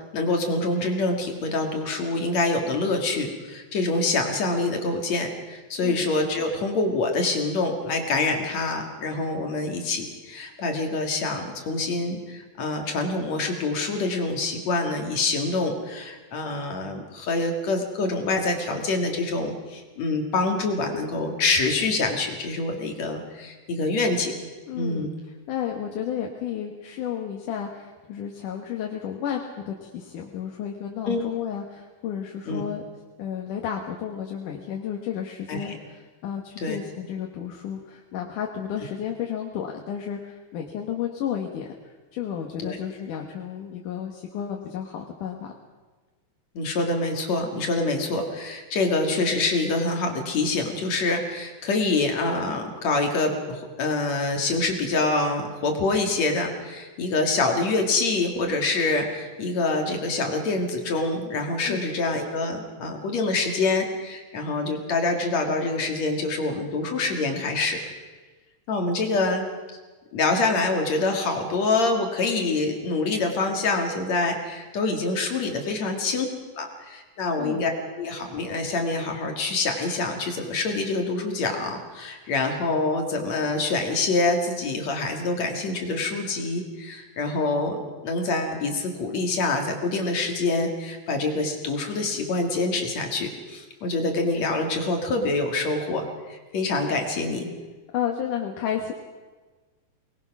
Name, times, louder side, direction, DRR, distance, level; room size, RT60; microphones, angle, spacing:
voice 1, 0.1-24.3 24.7-25.1 31.1-31.2 32.5-32.6 35.5-35.8 36.6-36.8 42.6-42.8 46.6-67.8 68.7-69.4 70.1-76.3 76.6-77.7 78.0-87.8 88.0-97.5, left 3 dB, 60° left, 3 dB, 3.5 m, -26 dB
voice 2, 24.7-25.1 25.5-32.8 33.2-45.5 61.7-61.9 77.4-77.6 97.9-98.9, left 9 dB, 90° left, 1 dB, 3.0 m, -32 dB
24.0 x 20.5 x 6.1 m, 1.3 s
omnidirectional pair, 3.5 m